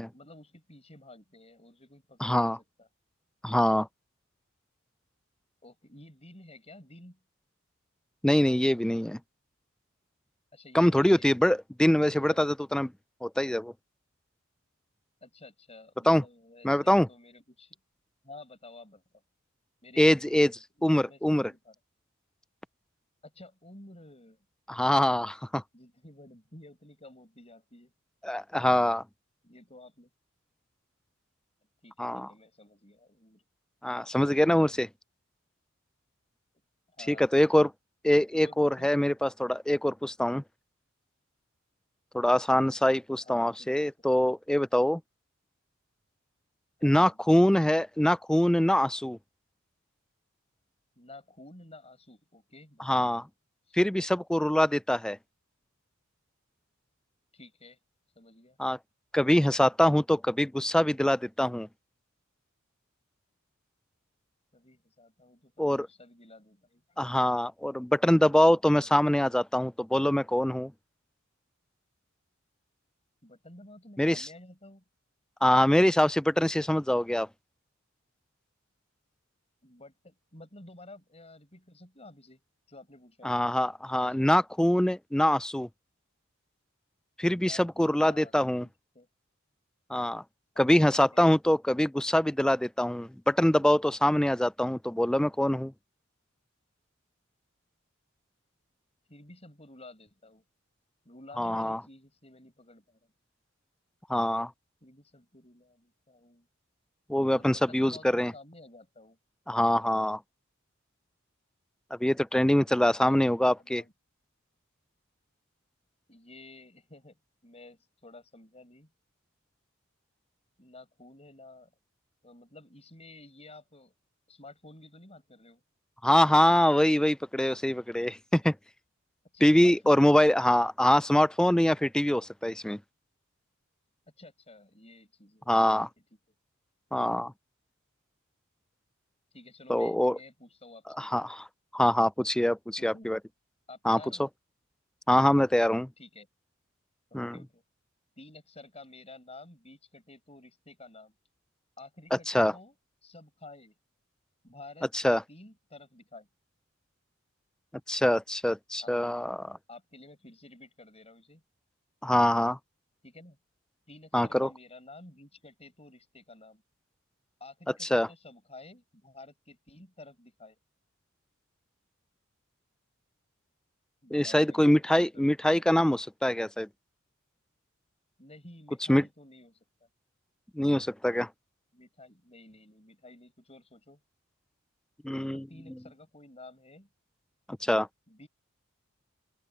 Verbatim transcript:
मतलब उसके पीछे भागते हैं और उसे कोई पकड़ नहीं हाँ सकता। हाँ। ओके, ये दिन है क्या, दिन? नहीं नहीं, ये भी नहीं है। अच्छा, ये कम भी थोड़ी नहीं होती है, है। बड़ दिन वैसे बढ़ता है तो उतना होता ही है वो। अच्छा अच्छा। बताऊं? अ, मैं ऐसा बताऊं? तो मेरे कुछ। हाँ बताओ, आप बताओ। मेरे एज एज, दिमाग उम्र में से उम्र। निकल पा रहा। अच्छा, उम्र। हाँ। जितनी बढ़ती है उतनी कम होती जाती है। हाँ ये तो आपने। ठीक है ठीक है, हाँ मैं समझ गया उम्र। हाँ, समझ गया ना उम्र से। ठीक है, हाँ। तो एक और ए, एक और है मेरे पास, थोड़ा एक और पूछता हूँ। थोड़ा आसान सा ही पूछता हूँ हाँ आपसे, पूछो। तो ये बताओ। ना हाँ। खून है, ना खून ना आंसू। ना खून ना आंसू, ओके बताओ। हाँ, फिर भी सबको रुला देता है। ठीक है, समझ गया। हाँ, कभी हंसाता हूं तो कभी गुस्सा भी दिला देता हूँ। कभी हंसाता हूँ तो कभी और गुस्सा भी दिला देता हूँ। हाँ, और बटन दबाओ तो मैं सामने आ जाता हूँ, तो बोलो मैं कौन हूँ? बटन दबाओ तो मैं मेरी सामने आ जाता हूँ। हाँ, मेरे हिसाब से बटन से समझ जाओगे आप। बट मतलब दोबारा रिपीट कर सकते हो आप इसे, जो आपने पूछा। हाँ हाँ हाँ, ना खून ना आंसू, फिर भी ना सबको खून रुला ना देता आंसू, हूँ। ठीक है। हाँ, कभी ठीक हंसाता है। हूँ तो कभी गुस्सा भी दिला देता हूँ, बटन दबाओ तो सामने आ जाता हूँ, तो बोलो मैं कौन हूँ? फिर भी सबको रुला देता हूँ। रुलाने वाली हाँ चीज से मैं नहीं पकड़ पा रहा। हाँ, फिर भी सबको रुला देता हूँ। वो भी अपन सब बटन यूज दबाओ कर तो रहे मैं हैं। सामने आ जाता हूँ। हाँ हाँ, अब ये तो ट्रेंडिंग में चल रहा है, सामने होगा आपके। ये मैं थोड़ा समझा नहीं। ना खून है ना, अ, मतलब इसमें ये आप स्मार्टफोन की तो नहीं बात कर रहे हो? हाँ हाँ, वही वही पकड़े हो, सही पकड़े। अच्छा, टीवी और स्मार्टफोन। मोबाइल, हाँ हाँ, स्मार्टफोन या फिर टीवी हो सकता है इसमें। अच्छा अच्छा, ये चीज है। ठीक हाँ है ठीक है। हाँ, ठीक है, चलो तो मैं और मैं पूछता हूँ आपसे। हाँ हाँ हाँ, पूछिए, आप पूछिए, पूछूं? आपकी बारी। आप हाँ तैयार हो? पूछो। हाँ हाँ, मैं तैयार हूँ। ठीक है। ओके हम्म। ओके। तीन अक्षर का मेरा नाम, बीच कटे तो रिश्ते का नाम, आखिरी कटे अच्छा तो सब खाए, भारत अच्छा तीन तरफ दिखाए। अच्छा अच्छा अच्छा। हाँ, आपके लिए मैं फिर से रिपीट कर दे रहा हूँ इसे। हाँ हाँ ठीक है ना? तीन हाँ, अक्षर का करो। मेरा नाम, बीच कटे तो रिश्ते का नाम, आखिरी कटे अच्छा, तो सब खाए, भारत के तीन तरफ दिखाए। ये बताओ शायद कोई कैसा है मिठाई, आंसर। मिठाई का नाम हो सकता है क्या शायद? नहीं, कुछ मिठाई मिठ तो नहीं हो सकता। नहीं हो सकता क्या? मिठाई नहीं नहीं नहीं, मिठाई नहीं, कुछ और सोचो। तीन हम्म, अक्षर का कोई नाम है। अच्छा। बी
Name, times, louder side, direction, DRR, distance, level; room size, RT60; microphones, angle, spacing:
voice 1, 0.1-2.9 5.6-7.2 10.5-11.3 12.1-12.4 15.2-17.8 18.2-19.0 19.8-20.4 20.8-21.7 23.2-24.4 25.7-27.9 29.4-30.1 31.8-33.4 37.0-37.7 38.3-38.9 43.2-43.9 46.8-47.2 51.0-53.1 53.7-53.8 57.3-57.8 58.2-58.6 64.5-67.0 73.2-74.8 79.6-82.4 82.7-83.4 84.0-84.2 87.4-89.1 90.8-91.2 99.1-100.4 101.0-103.1 104.8-106.5 107.4-109.2 113.0-113.9 116.1-118.9 120.6-121.7 122.2-123.9 124.3-125.6 129.3-130.2 134.2-135.6 139.3-141.1 142.8-143.1 143.7-144.2 146.0-146.3 147.1-147.6 148.2-151.1 151.8-152.8 153.0-153.7 154.4-156.3 158.8-159.1 159.7-161.4 163.0-163.4 163.9-166.6 167.4-170.6 174.0-174.8 175.1-175.3 178.2-179.9 181.7-184.0 185.2-186.9 188.1-188.3, left 2 dB, 30° left, 7.6 m, -52 dB
voice 2, 2.2-2.6 3.4-3.9 8.2-9.2 10.7-12.9 13.2-13.7 16.1-16.2 16.6-17.1 20.0-20.5 20.8-21.5 24.7-25.6 28.2-29.0 32.0-32.3 33.8-34.9 37.1-37.7 38.0-40.4 42.1-45.0 46.8-49.2 52.9-53.2 53.7-55.2 58.6-58.8 59.1-61.7 65.6-65.9 67.0-70.7 74.0-74.3 75.4-77.3 83.2-85.7 87.2-88.7 89.9-90.2 90.6-95.7 101.4-101.8 104.1-104.5 107.1-108.3 109.5-110.2 112.0-113.8 126.0-128.6 129.4-132.8 135.5-135.9 136.9-137.3 139.7-140.2 141.0-141.4 141.7-143.2 143.8-144.0 145.1-145.9 147.1-147.4 152.3-152.5 154.9-155.2 157.9-159.4 162.0-162.6 164.1-164.5 167.8-168.1 174.1-176.7 178.9-179.0 180.6-181.3 185.0-185.4 187.6-187.9, left 1 dB, 5° left, 0.4 m, -24 dB
open air
head